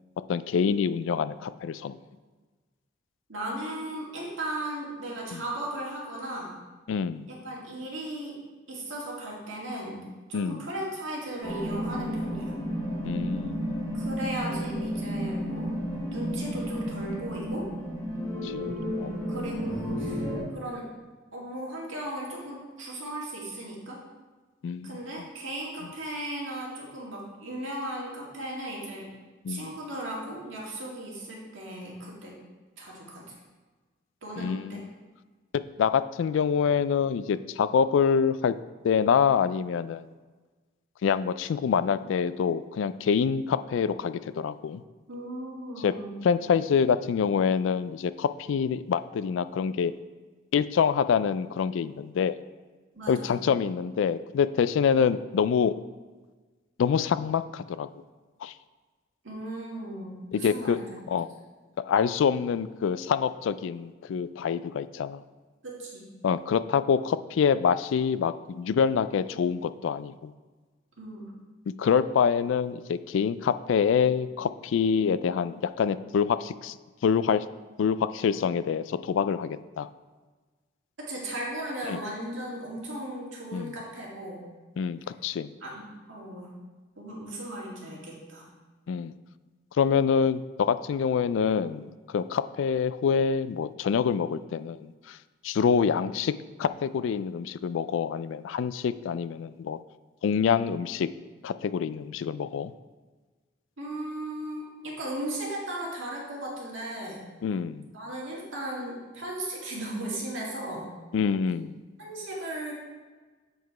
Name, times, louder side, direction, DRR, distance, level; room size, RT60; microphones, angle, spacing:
voice 1, 0.3-2.0 5.3-5.4 6.9-7.3 10.3-10.6 13.0-13.8 15.6-15.7 18.4-19.1 24.6-25.0 29.4-29.7 34.4-34.9 35.8-38.5 38.8-40.1 41.0-44.8 45.8-45.9 46.2-49.9 50.5-52.4 53.1-55.7 56.8-57.9 58.4-58.5 60.3-60.8 61.1-61.3 61.8-65.2 66.2-70.3 71.8-76.7 77.0-77.5 77.8-79.9 81.9-82.0 83.5-83.7 84.8-85.5 88.9-89.1 89.8-95.2 95.4-96.3 96.6-99.8 100.2-101.1 101.4-102.7 107.4-107.9 111.1-111.8, left 6 dB, 70° left, 14 dB, 0.3 m, -26 dB
voice 2, 3.3-6.6 7.3-8.4 8.7-12.5 13.9-15.7 16.1-17.7 19.3-20.3 20.5-20.9 21.3-24.0 24.8-29.0 29.5-32.4 32.8-33.2 34.2-34.8 45.1-46.2 52.9-53.4 59.2-61.1 65.6-66.1 71.0-71.3 81.0-84.5 85.6-86.5 87.0-88.5 103.8-107.2 107.9-110.9 112.0-112.7, right 1 dB, 70° right, -3 dB, 2.1 m, -36 dB
sound 1, 11.4-20.4, equal, 20° left, 1.1 m, -32 dB
7.9 x 4.8 x 4.6 m, 1.3 s
head